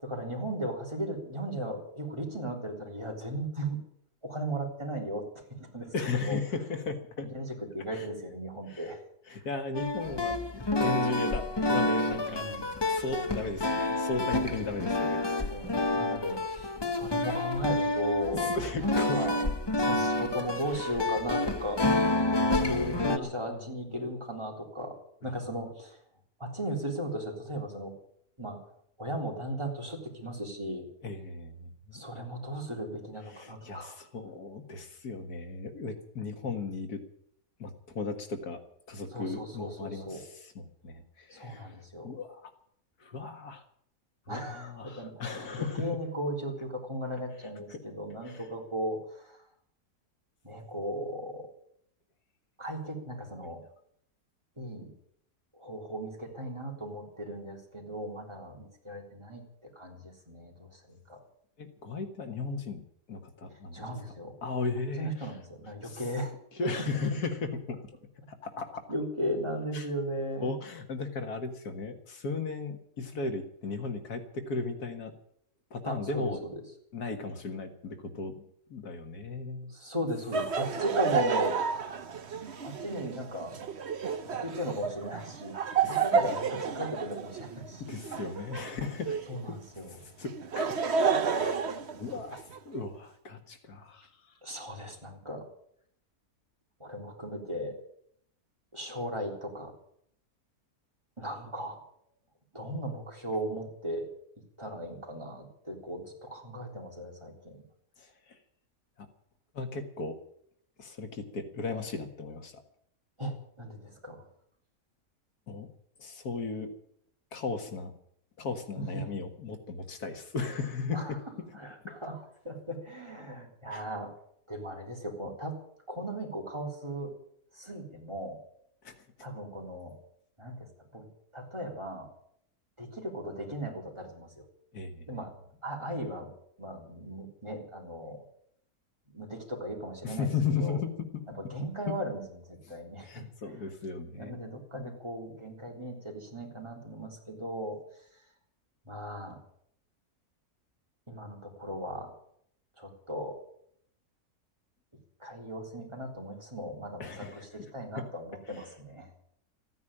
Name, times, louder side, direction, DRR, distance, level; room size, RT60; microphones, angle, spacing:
voice 1, 0.0-3.8 4.2-5.2 5.5-5.9 6.3-6.4 7.2-9.0 9.3-9.5 12.3-12.7 15.5-18.5 18.8-19.4 19.8-21.8 22.7-25.0 25.2-26.0 26.4-27.9 28.4-28.6 29.0-30.9 31.9-34.0 39.1-40.2 41.3-42.1 44.3-49.4 50.4-51.5 52.6-53.6 54.6-54.9 55.5-59.4 59.8-61.2 63.7-64.4 65.0-66.4 68.9-70.5 75.8-76.5 79.7-81.6 82.6-83.6 84.2-85.6 85.9-87.9 89.3-90.0 94.4-95.4 96.8-97.8 98.7-99.7 101.2-101.8 102.5-104.1 104.6-107.6 113.2-114.2 118.8-119.2 120.9-121.1 121.5-124.1 124.5-125.6 125.9-127.1 127.5-128.4 129.2-130.0 130.4-131.1 131.3-132.1 132.8-134.3 135.1-135.3 135.6-136.3 136.6-138.2 139.1-140.3 140.6-140.8 141.4-143.2 144.1-147.8 148.9-149.4 151.1-152.1 152.8-153.4 155.2-159.1, equal, 20° right, 2 dB, 3.8 m, -37 dB
voice 2, 5.9-7.3 7.9-8.1 8.7-8.9 9.3-12.5 12.9-15.3 18.3-19.3 19.9-20.1 20.7-21.0 22.4-23.6 23.9-24.1 31.0-32.0 33.3-37.0 37.6-38.6 38.9-41.8 42.0-42.5 43.0-43.6 44.3-45.9 47.7-47.8 48.2-48.4 61.6-62.8 63.1-63.8 64.4-65.4 65.8-66.0 66.5-67.8 68.3-68.8 69.7-69.9 70.4-75.1 75.7-76.4 76.9-78.4 78.7-79.7 85.8-86.2 87.8-89.2 89.5-89.6 89.9-90.8 91.2-91.6 92.0-94.3 108.0-108.4 109.5-110.2 110.8-112.6 115.5-115.7 116.0-116.7 117.3-117.9 118.4-121.2 123.7-123.8 128.8-128.9 134.7-135.1 140.0-140.9 141.6-141.9 142.7-142.8 143.0-144.9 157.0-157.7 158.0-158.1 158.5-158.7, left 4 dB, 85° left, 6 dB, 2.3 m, -36 dB
sound 1, 9.7-23.2, left 2 dB, 20° left, 0.7 m, -29 dB
Laughter, 80.3-89.4 90.2-92.6, right 6 dB, 50° right, 1.2 m, -31 dB
15.5 x 9.5 x 10.0 m, 0.69 s
omnidirectional pair, 1.6 m